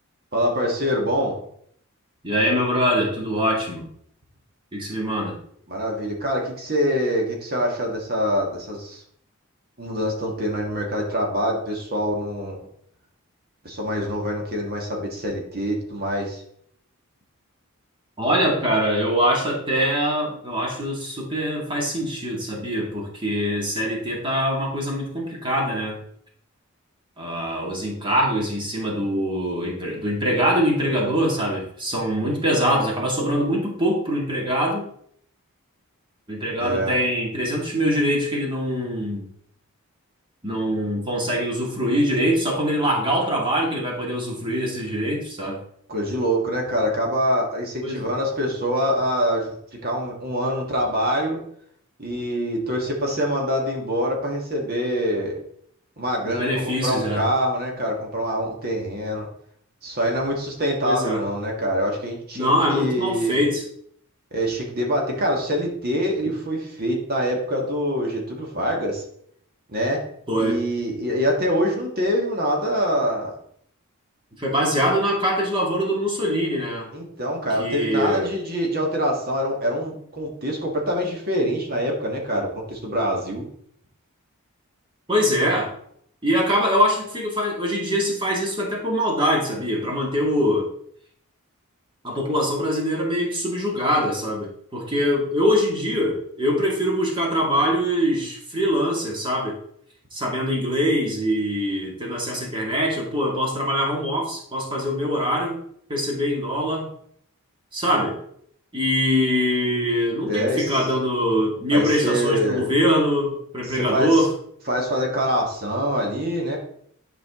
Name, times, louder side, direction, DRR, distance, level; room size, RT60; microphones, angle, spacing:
voice 1, 0.3-1.4 5.7-9.0 9.8-12.7 13.6-16.4 36.6-37.0 45.9-49.5 49.8-51.4 52.0-55.4 56.0-59.3 59.8-63.5 64.3-69.0 69.7-70.0 70.4-73.3 76.9-83.4 110.3-110.9 111.7-112.7 113.7-114.3 114.7-116.6, equal, 45° right, 0 dB, 1.8 m, -25 dB
voice 2, 2.2-3.9 4.7-5.4 18.2-26.0 27.2-34.8 36.3-39.2 40.4-45.6 47.8-48.0 56.2-57.2 60.8-61.2 62.4-63.6 70.3-70.6 74.4-76.9 77.6-78.3 85.1-85.7 86.2-90.7 92.0-99.6 100.1-105.6 105.9-106.9 107.7-108.2 108.7-114.3, equal, 20° right, -2 dB, 2.0 m, -23 dB
11.0 x 5.1 x 3.7 m, 0.66 s
head